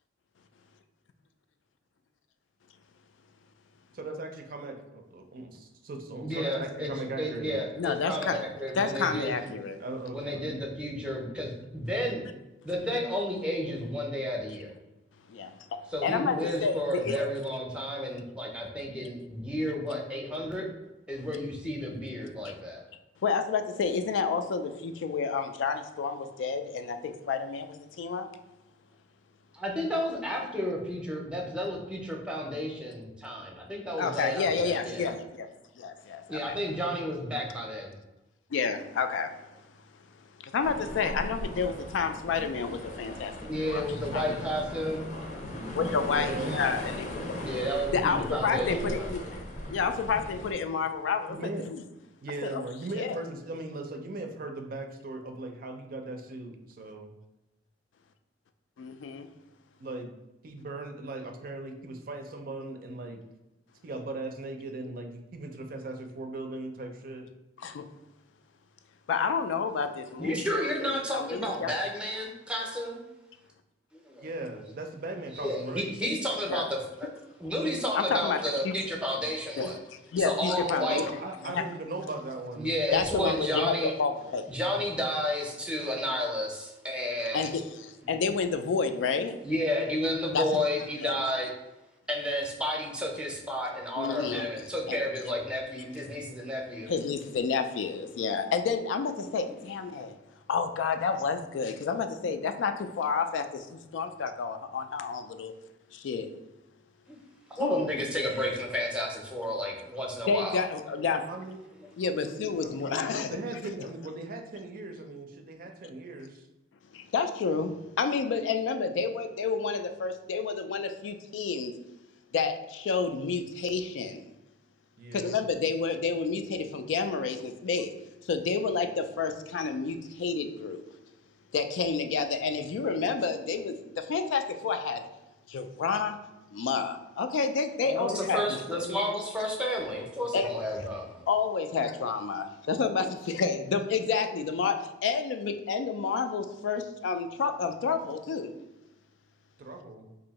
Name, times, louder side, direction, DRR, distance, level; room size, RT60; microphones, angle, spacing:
voice 1, 4.0-7.6 9.8-10.7 46.1-46.6 48.7-49.0 49.6-49.7 50.0-50.2 51.3-51.7 52.2-57.1 59.8-60.1 60.4-63.2 63.8-67.3 74.2-75.9 80.8-82.7 84.2-84.4 111.2-111.6 112.0-113.0 113.3-116.4 125.0-125.4 149.6-150.1, right 2 dB, 50° right, 5 dB, 0.4 m, -38 dB
voice 2, 6.2-9.4 10.1-12.2 12.6-14.7 15.9-20.7 21.1-22.8 29.5-35.1 36.3-37.9 43.4-45.1 46.4-46.6 47.4-49.1 70.2-73.0 73.9-74.3 75.3-77.1 77.4-79.7 80.1-81.0 82.6-83.9 84.5-87.5 88.0-88.1 89.4-91.5 92.1-96.9 98.2-98.3 99.4-99.6 107.1-107.2 107.6-110.6 112.2-112.3 113.0-113.3 137.8-141.1, equal, 5° right, -1 dB, 0.6 m, -32 dB
voice 3, 7.8-8.4 8.8-9.8 15.3-15.5 16.0-17.2 22.4-22.5 23.2-28.3 34.0-35.5 35.8-36.6 38.5-39.4 40.4-43.3 43.6-43.8 44.1-44.4 45.7-47.4 47.9-49.2 49.7-51.4 51.7-51.8 52.4-52.6 53.0-53.2 58.8-59.3 67.6-67.8 69.1-70.3 70.8-71.7 76.5-76.7 77.9-78.7 79.6-79.7 80.1-81.0 81.5-81.6 82.9-84.4 87.3-89.4 90.3-90.5 91.0-91.2 94.0-94.5 94.9-95.0 96.9-100.2 100.5-105.5 105.9-106.3 107.6-107.8 110.3-111.3 112.0-113.3 116.9-117.7 118.0-121.7 122.3-124.2 125.1-127.9 128.3-130.8 131.5-135.1 135.5-136.2 136.5-138.9 140.3-140.5 141.3-148.5, left 5 dB, 90° left, 9 dB, 0.3 m, -30 dB
sound 1, 40.6-50.5, left 1 dB, 40° left, 0.6 m, -38 dB
2.7 x 2.6 x 4.0 m, 0.98 s
head